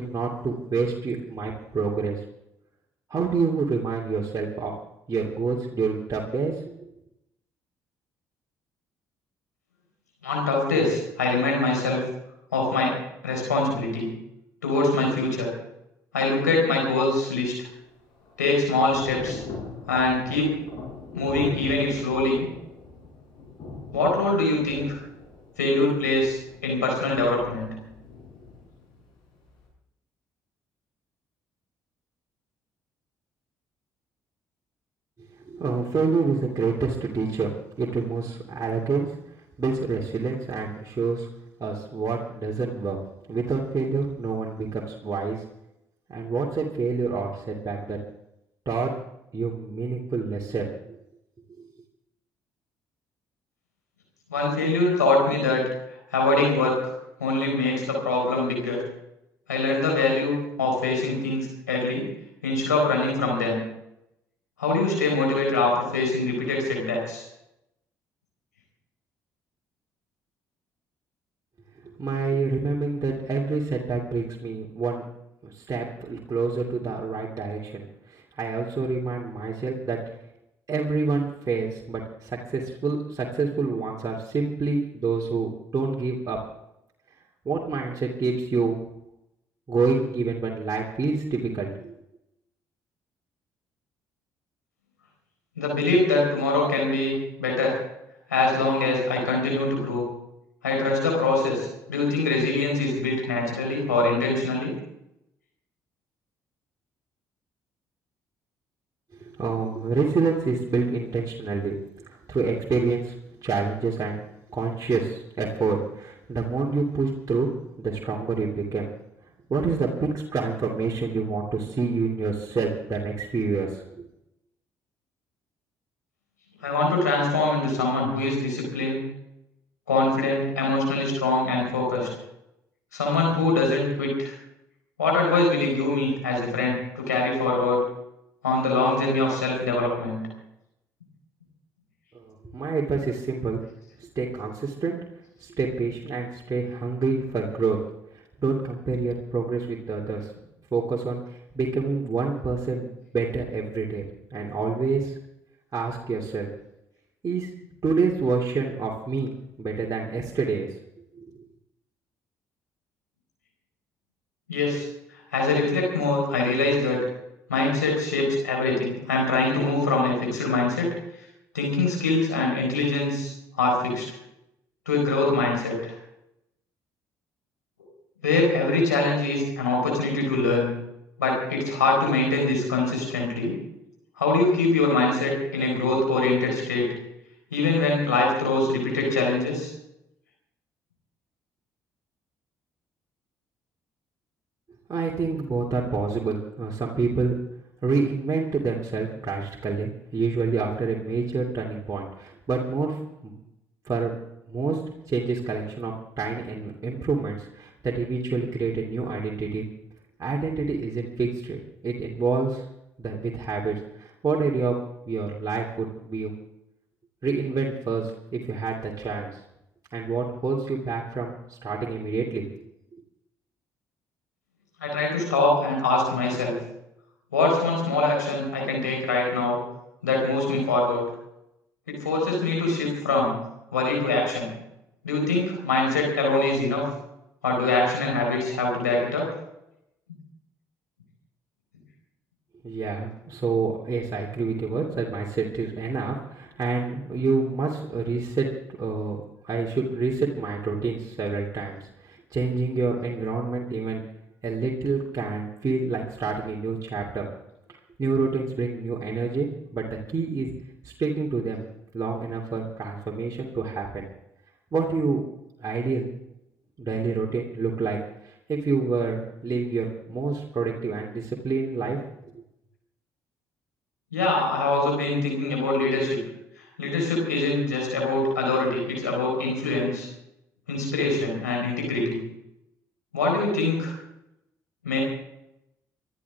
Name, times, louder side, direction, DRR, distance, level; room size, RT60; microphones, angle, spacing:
voice 1, 0.0-2.2 3.1-4.7 5.1-6.5 6.8-6.9 35.4-37.5 37.8-39.1 39.6-41.3 41.6-43.0 43.3-45.4 46.1-48.0 48.7-48.9 49.3-51.0 71.8-75.0 75.4-80.0 80.7-86.4 87.4-88.7 89.7-92.0 109.2-111.8 112.0-113.1 113.4-114.2 114.5-117.5 117.8-118.9 119.5-124.1 142.1-143.6 144.0-145.0 145.4-147.8 148.4-150.3 150.7-154.0 154.3-155.1 155.7-156.5 157.2-157.5 157.8-159.3 159.6-160.7 161.2-161.4 194.9-197.4 197.8-203.3 203.8-204.1 204.5-204.8 205.1-209.6 210.2-212.7 213.0-214.8 215.1-216.3 217.2-219.4 219.9-222.5 242.6-248.5 248.8-254.0 254.4-257.3 258.0-260.5 260.8-261.7 261.9-264.1 264.7-265.3 265.6-266.1 266.8-268.0 268.2-272.0 272.3-272.4, right 4 dB, 40° right, -2 dB, 2.8 m, -27 dB
voice 2, 10.2-12.0 12.5-12.9 13.2-14.1 14.6-15.5 16.1-17.7 18.4-19.4 19.9-20.5 21.1-22.5 23.9-25.0 25.6-27.7 54.3-55.6 56.1-56.9 57.2-58.8 59.5-62.0 62.4-63.6 64.6-67.3 95.6-97.8 98.3-100.0 100.6-104.7 126.6-129.0 129.9-132.1 132.9-134.3 135.0-137.8 138.4-140.2 164.5-164.9 165.3-167.0 167.5-170.9 171.5-174.0 174.9-176.0 178.2-180.7 181.2-183.5 184.2-186.9 187.5-189.7 224.8-226.6 227.3-229.6 230.0-231.1 231.9-233.4 233.7-234.5 235.0-236.8 237.4-239.2 274.1-276.2 276.8-280.1 280.7-282.2 283.1-283.9 284.8-285.0, left 3 dB, 90° left, 0 dB, 4.5 m, -24 dB
Thunder / Rain, 17.7-29.7, left 4 dB, 65° left, 7.5 m, -41 dB
25.5 x 13.0 x 3.6 m, 0.83 s
hypercardioid pair, 45°, 9 cm